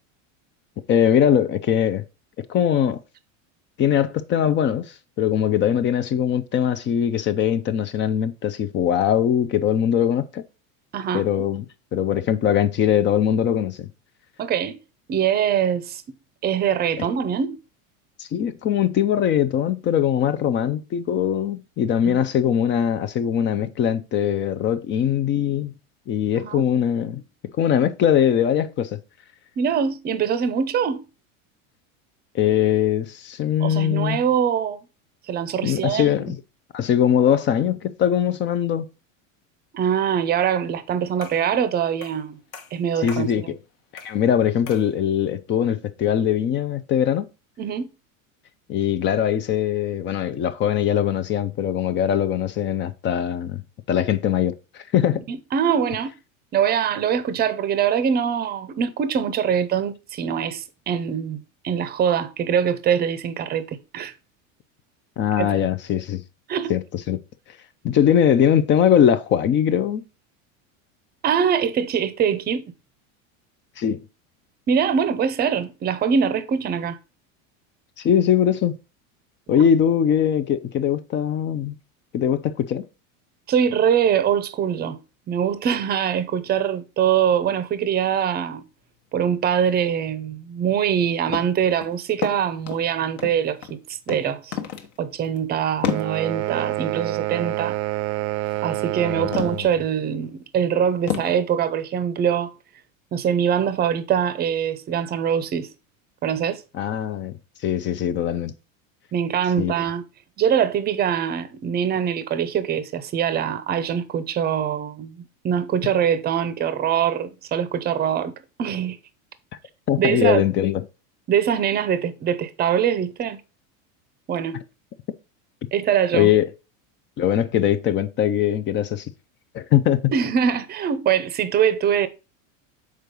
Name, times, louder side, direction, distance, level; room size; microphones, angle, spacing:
voice 1, 0.9-2.0 2.5-3.0 3.8-10.4 11.1-11.7 11.9-13.9 17.0-17.1 18.2-25.7 26.1-27.2 27.6-29.0 32.3-34.2 35.6-36.4 36.7-38.9 43.0-43.5 44.0-47.3 48.7-53.6 53.9-55.2 65.2-66.2 66.7-67.2 67.8-70.0 73.8-74.0 78.0-78.8 79.5-81.8 82.1-82.8 99.1-99.7 106.7-107.3 107.6-108.5 109.6-109.7 119.9-120.8 126.1-126.5 127.2-129.1 129.5-130.1, left 9 dB, 30° left, 0.6 m, -21 dB
voice 2, 10.9-11.2 14.4-14.8 15.1-16.2 16.4-17.6 22.0-22.2 26.3-26.7 29.6-31.0 33.6-34.8 35.3-36.3 39.7-42.4 42.7-43.5 47.6-47.9 55.3-56.1 56.5-61.4 61.6-64.1 65.4-65.7 66.5-66.7 71.2-72.7 74.7-77.0 83.5-85.0 85.3-88.6 89.1-94.6 95.0-97.8 98.6-102.5 103.1-105.7 106.2-106.6 109.1-110.0 110.4-118.3 118.6-119.0 120.0-120.5 121.3-123.4 124.3-124.6 125.7-126.3 130.1-132.1, right 8 dB, 25° right, 0.7 m, -23 dB
sound 1, 41.2-41.5 42.0-42.3 42.5-43.3 44.0-44.2 44.7-44.9, left 5 dB, 90° left, 1.7 m, -41 dB
sound 2, 91.3-91.5 91.8-92.9 93.2-93.8 94.1-94.3 94.5-94.9 95.2-95.4 95.8-96.1 98.5-98.6 99.3-99.7 100.2-100.3 101.1-101.4, left 9 dB, 45° left, 1.2 m, -29 dB
sound 3, 95.8-99.7, right 18 dB, 75° right, 0.6 m, -27 dB
6.4 x 4.7 x 5.3 m
supercardioid pair, 145°, 40 cm